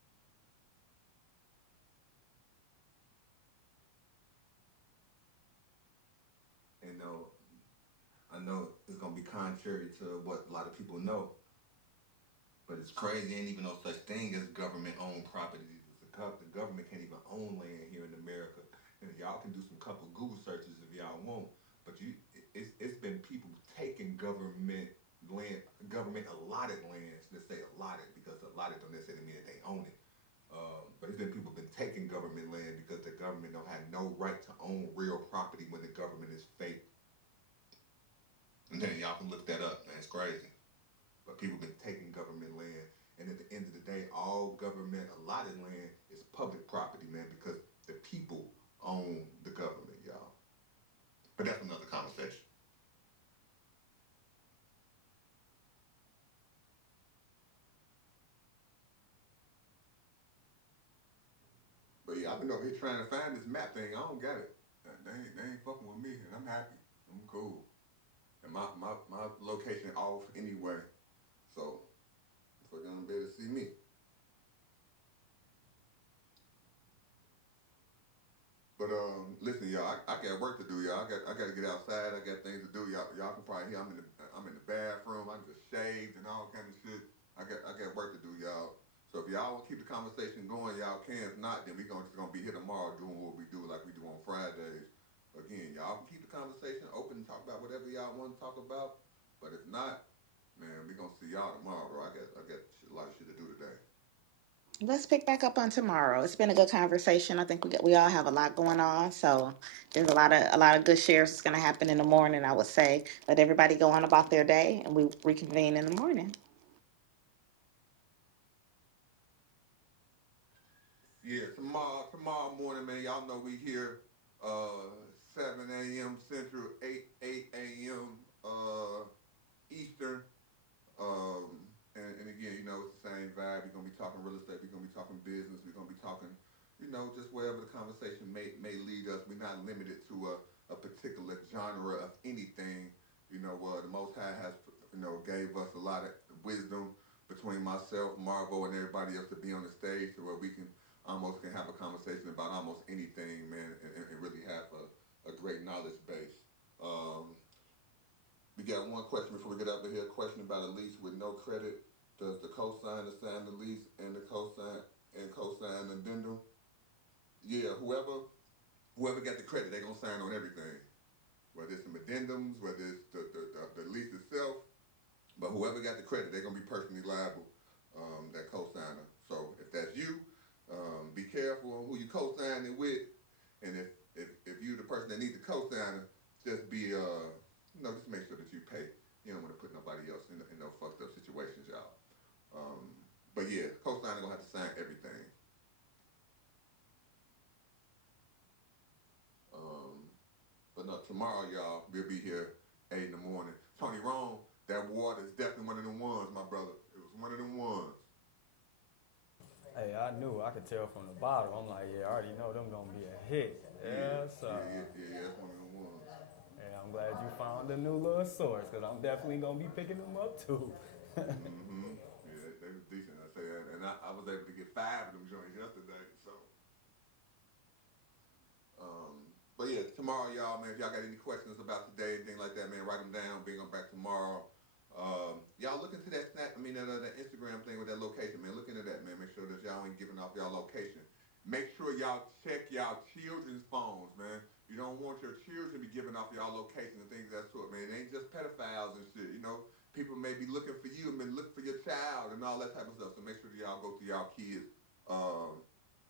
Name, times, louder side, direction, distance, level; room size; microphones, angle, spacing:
voice 1, 6.8-7.6 8.3-11.3 12.7-21.5 21.9-24.9 25.2-29.9 30.5-36.8 38.7-40.5 41.3-42.9 43.2-47.6 47.9-48.5 48.8-50.3 51.4-52.4 62.0-64.5 64.8-66.8 67.1-67.6 68.4-70.9 71.5-71.9 72.7-73.7 78.8-87.0 87.4-88.7 89.1-94.9 95.3-98.9 99.4-100.0 100.6-103.8 121.2-123.9 124.4-129.1 129.7-130.2 131.0-136.4 136.8-140.4 140.8-142.9 143.3-144.6 144.9-154.9 155.2-156.4 156.8-157.4 158.6-161.8 162.2-164.8 165.1-166.4 167.4-168.3 169.0-170.8 171.5-174.6 175.4-177.5 177.9-183.0 183.6-183.9 184.1-186.0 186.4-187.4 187.7-188.9 189.2-191.9 192.5-193.1 193.3-195.3 199.5-200.1 200.8-202.5 202.9-204.4 204.7-207.9 212.1-212.2 213.8-216.1 221.3-226.4 228.8-234.4 234.9-241.0 241.4-244.4 244.7-254.6 255.1-255.6, right 2 dB, 30° right, 2.4 m, -43 dB
voice 2, 104.8-116.4, right 14 dB, 90° right, 2.2 m, -27 dB
voice 3, 209.4-222.4, left 10 dB, 90° left, 2.7 m, -39 dB
8.9 x 5.7 x 4.7 m
omnidirectional pair, 3.8 m